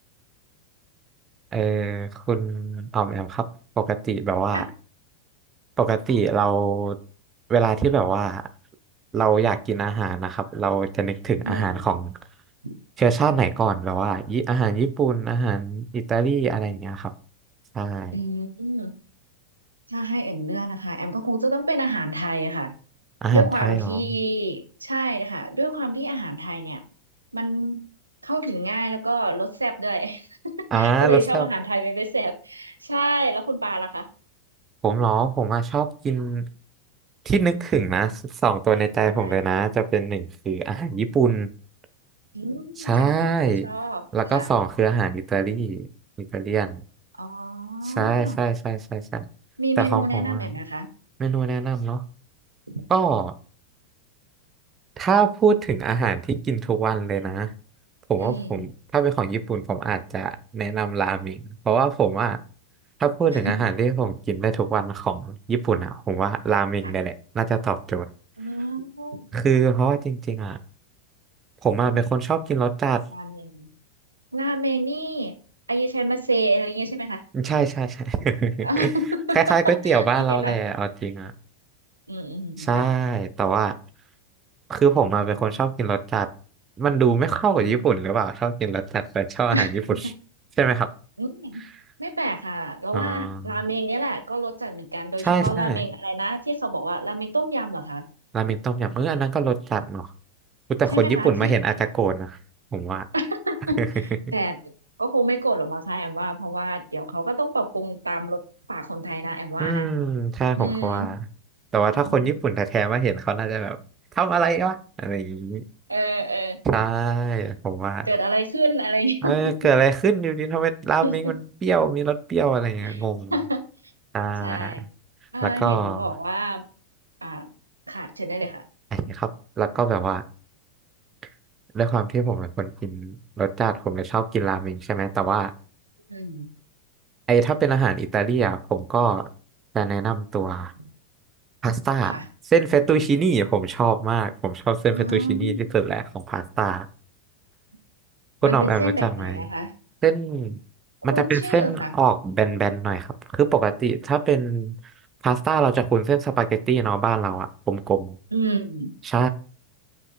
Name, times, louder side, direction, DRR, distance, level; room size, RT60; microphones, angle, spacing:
voice 1, 1.5-3.5 3.8-4.6 5.8-7.0 7.5-8.4 9.1-12.1 13.0-17.1 17.7-18.2 23.2-24.0 30.7-31.5 34.8-36.4 37.3-41.5 42.8-43.7 44.1-45.9 46.2-46.8 47.8-49.3 49.8-50.5 51.2-52.0 52.9-53.3 55.0-57.5 58.1-62.4 63.0-68.1 69.3-70.6 71.6-73.0 77.3-78.9 79.3-81.3 82.6-83.7 84.7-86.3 86.8-89.8 90.6-90.9 92.9-93.6 95.2-95.8 98.3-100.1 100.7-102.4 102.7-103.0 103.8-103.9 109.6-111.2 111.7-113.8 114.2-115.6 116.7-118.1 119.2-123.3 124.1-124.9 125.4-126.1 128.9-129.3 129.6-130.2 131.7-135.5 137.3-139.3 139.7-140.7 141.6-142.1 142.4-146.9 148.4-149.5 150.0-150.6 151.0-154.8 155.2-158.2 159.0-159.3, right 6 dB, 25° right, 10 dB, 0.4 m, -23 dB
voice 2, 11.4-11.9 12.6-12.8 18.1-19.0 19.9-22.7 23.3-26.8 27.3-27.8 28.2-34.1 39.2-39.3 42.3-44.0 44.3-44.5 47.2-48.4 49.6-50.9 52.7-52.8 58.2-58.7 63.4-63.6 66.8-66.9 68.4-69.4 73.1-73.7 74.3-75.4 75.7-77.2 78.6-79.6 79.8-80.6 82.1-82.9 87.6-88.0 89.5-89.7 90.0-90.1 91.2-91.7 92.0-98.0 100.9-101.5 103.1-103.9 104.3-104.6 105.0-109.9 110.6-111.1 112.0-112.3 115.9-116.6 118.1-119.5 121.0-121.4 122.9-123.0 123.3-123.7 124.4-124.9 125.3-126.6 127.2-127.5 127.9-128.6 136.1-136.5 142.1-142.2 144.9-145.7 148.4-149.7 151.1-151.9 158.3-158.9, right 2 dB, 80° right, 9 dB, 0.5 m, -27 dB
7.6 x 2.8 x 2.4 m, 0.39 s
figure-of-eight pair, 90°, 0 cm